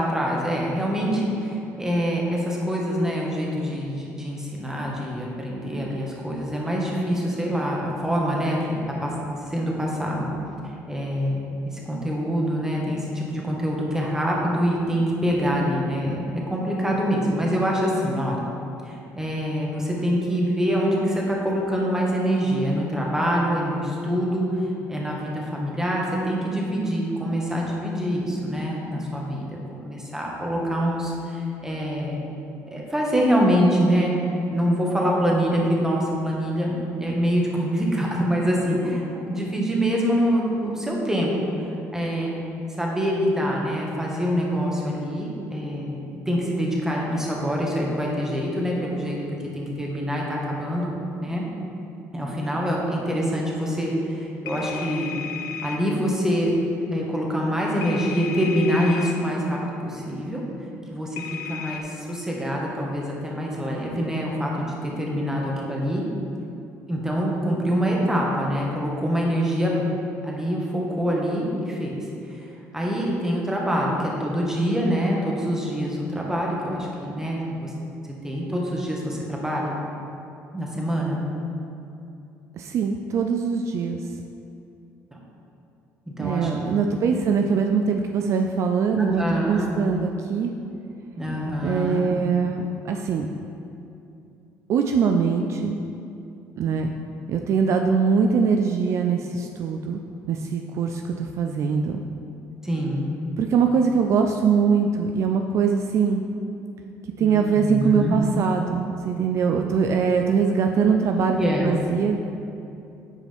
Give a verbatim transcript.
Atrás, é, realmente, é, essas coisas, né, o jeito de, de, de ensinar, de aprender ali as coisas, é mais difícil, sei lá, a forma, né, que está sendo passado. É, esse conteúdo, né, tem esse tipo de conteúdo que é rápido e tem que pegar ali, né, é complicado mesmo, mas eu acho assim, olha, é, você tem que ver onde que você está colocando mais energia, no trabalho, é no estudo, é na vida familiar, você tem que dividir, começar a dividir isso, né, na sua vida, começar a colocar uns, é, fazer realmente, né, não vou falar planilha, que nossa, planilha é meio de complicado, mas assim, dividir mesmo no, no seu tempo, é, saber lidar, né, fazer um negócio ali, tem que se dedicar a isso agora, isso aí não vai ter jeito, né, pelo jeito, porque tem que terminar e tá acabando, né, ao final é interessante você, eu acho que ali você é, colocar mais energia e terminar isso o mais rápido possível, que você fica mais sossegada, talvez até mais leve, né, o fato de ter terminado aquilo ali, então cumpriu uma etapa, né, colocou uma energia ali, focou ali e fez. Aí tem o trabalho, que é todo dia, né? Todos os dias o trabalho, que eu acho que, né? Você tem, todos os dias você trabalha na semana? Sim, todos os dias. Então, é, acho que... Eu tô pensando aqui, ao mesmo tempo que você vai falando, eu ah. tô buscando aqui. Ah. É, assim, ultimamente, né? Eu tenho dado muita energia nesse estudo, nesse curso que eu tô fazendo. Sim. Porque é uma coisa que eu gosto muito e é uma coisa assim que tem a ver assim com o meu passado, você entendeu? Eu tô, é, tô resgatando um trabalho que eu fazia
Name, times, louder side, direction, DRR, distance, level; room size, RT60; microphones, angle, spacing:
voice 1, 0.0-9.1 9.5-10.3 10.9-11.4 11.6-18.5 18.8-32.2 32.7-41.3 41.6-42.3 42.8-46.0 46.3-49.2 49.5-51.4 52.1-55.2 55.6-56.5 56.9-60.4 60.9-66.0 66.9-69.8 70.2-72.4 72.7-77.7 78.2-79.8 80.5-81.2 85.1-85.2 86.2-87.2 89.0-89.7 91.2-92.1 102.6-103.1 107.2-108.2 111.4-111.7, equal, 10° right, -3 dB, 1.4 m, -25 dB
sound 1, 54.5-55.8 57.8-59.1 61.2-61.8, left 9 dB, 90° left, 0.5 m, -34 dB
voice 2, 82.6-84.0 86.2-90.5 91.6-93.3 94.7-95.8 96.6-96.9 97.3-100.0 100.3-102.0 103.4-106.2 107.2-111.4 111.6-112.2, right 6 dB, 55° right, 4 dB, 0.4 m, -22 dB
9.4 x 4.9 x 3.5 m, 2.7 s
cardioid pair, 105°, 6 cm